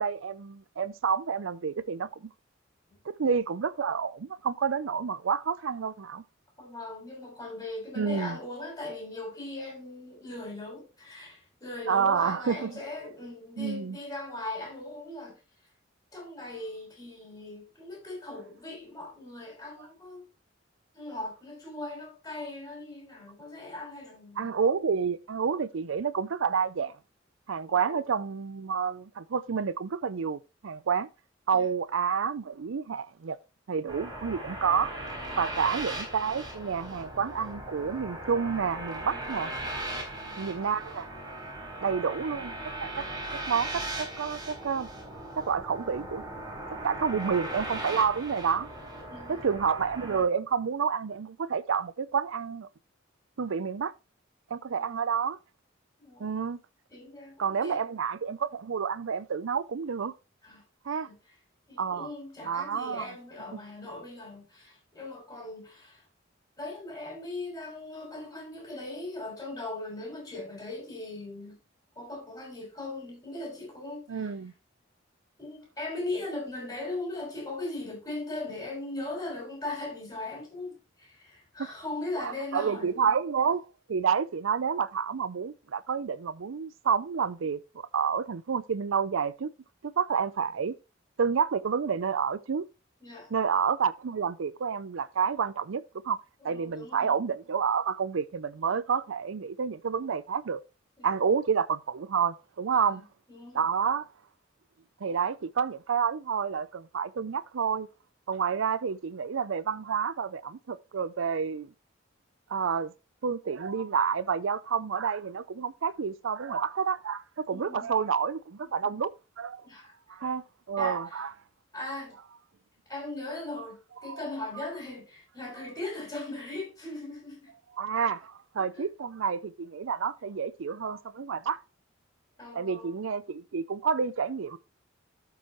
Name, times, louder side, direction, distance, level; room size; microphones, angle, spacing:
voice 1, 0.0-2.3 3.1-6.2 8.0-8.4 11.9-12.7 13.6-14.0 24.4-26.9 27.5-31.1 31.5-33.4 33.7-34.9 35.4-39.5 40.4-41.1 41.8-42.5 42.8-43.1 43.3-44.9 45.4-46.2 46.8-48.7 49.3-52.7 53.4-53.9 54.5-55.4 56.2-56.6 57.4-60.1 60.9-61.1 61.8-62.1 62.4-63.1 74.1-74.5 81.6-81.7 82.1-89.5 89.8-90.7 91.2-92.7 93.3-96.2 96.4-100.6 101.0-103.0 103.5-104.1 105.0-107.9 108.3-111.7 112.5-112.9 113.2-119.6 120.1-121.3 124.1-124.2 127.8-131.6 132.5-134.6, right 6 dB, 85° right, 0.5 m, -29 dB
voice 2, 6.6-15.4 16.1-20.3 20.9-24.5 27.7-28.0 31.5-31.7 35.3-35.5 39.0-39.3 40.1-40.4 41.8-42.0 49.0-49.5 54.7-55.0 56.0-56.3 56.9-57.8 60.4-61.2 61.7-66.0 66.6-71.6 71.9-74.3 75.4-83.1 93.0-93.3 96.4-97.2 101.0-101.1 102.7-103.7 117.5-117.9 118.6-119.0 119.6-120.2 120.8-121.2 121.7-122.2 122.9-127.5 128.6-128.9 132.4-133.1, left 2 dB, 15° left, 6.4 m, -39 dB
sound 1, 33.9-50.2, right 1 dB, 20° right, 4.2 m, -38 dB
12.0 x 7.0 x 3.0 m
head